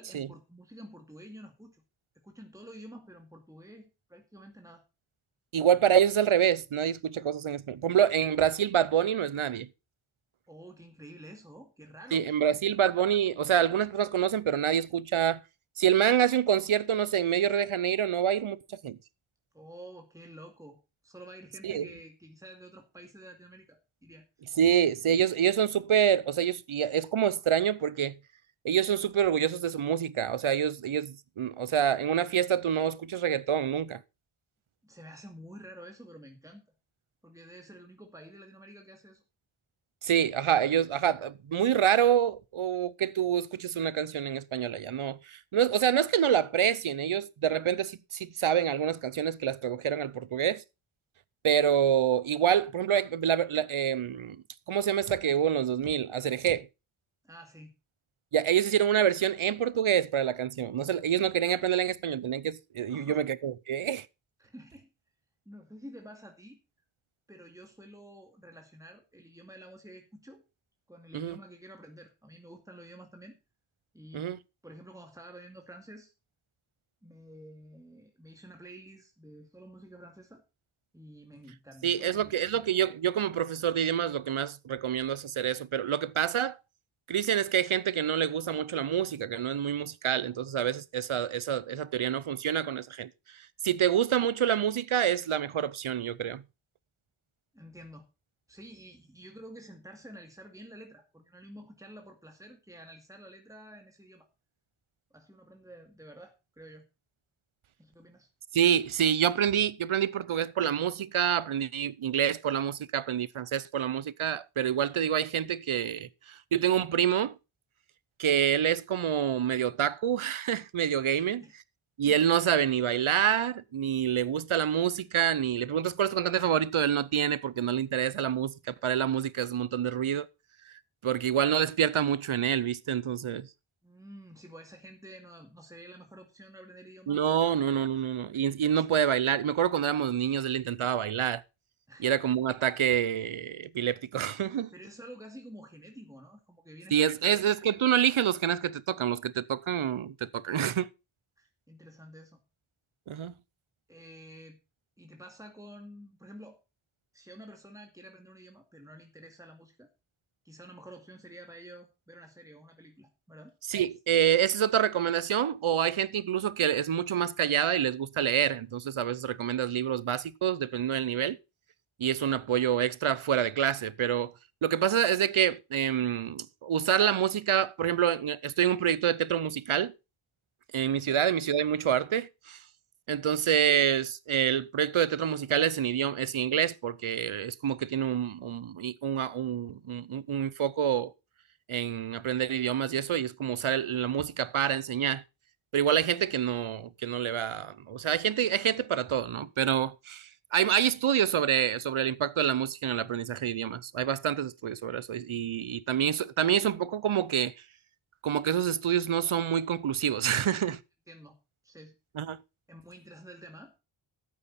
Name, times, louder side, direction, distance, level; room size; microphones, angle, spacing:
voice 1, 0.0-1.8 2.2-4.8 10.5-12.8 19.5-24.3 34.8-36.6 37.2-39.2 57.2-57.7 62.9-63.2 64.4-64.9 65.5-66.6 67.3-70.4 70.9-73.4 73.9-74.3 74.6-76.1 77.0-80.4 80.9-82.6 97.5-98.1 98.5-104.3 105.1-106.9 107.8-108.3 121.1-121.5 133.8-137.6 138.7-138.8 141.9-142.1 144.7-146.9 147.2-147.4 150.5-150.6 151.4-152.4 153.9-154.6 155.0-156.6 157.1-159.9 160.4-163.5 181.1-181.2 211.1-211.4 211.6-211.9 212.7-213.7, right 1 dB, 5° right, 2.3 m, -50 dB
voice 2, 5.5-9.7 12.1-15.4 15.8-19.0 21.6-21.9 24.6-28.1 28.6-34.0 40.0-50.6 51.4-56.7 58.3-64.1 71.1-71.4 74.1-74.4 81.8-86.6 87.1-93.1 93.6-96.4 108.5-117.3 118.2-121.4 122.0-130.3 131.0-133.5 137.1-141.4 142.0-144.7 146.9-150.9 153.1-153.3 163.7-171.4 172.0-174.3 174.6-179.9 180.7-182.6 183.1-191.1 191.7-195.2 195.7-207.5 208.2-210.8 212.2-212.4, right 9 dB, 75° right, 0.7 m, -27 dB
12.5 x 8.9 x 4.2 m
wide cardioid pair, 50°, 49 cm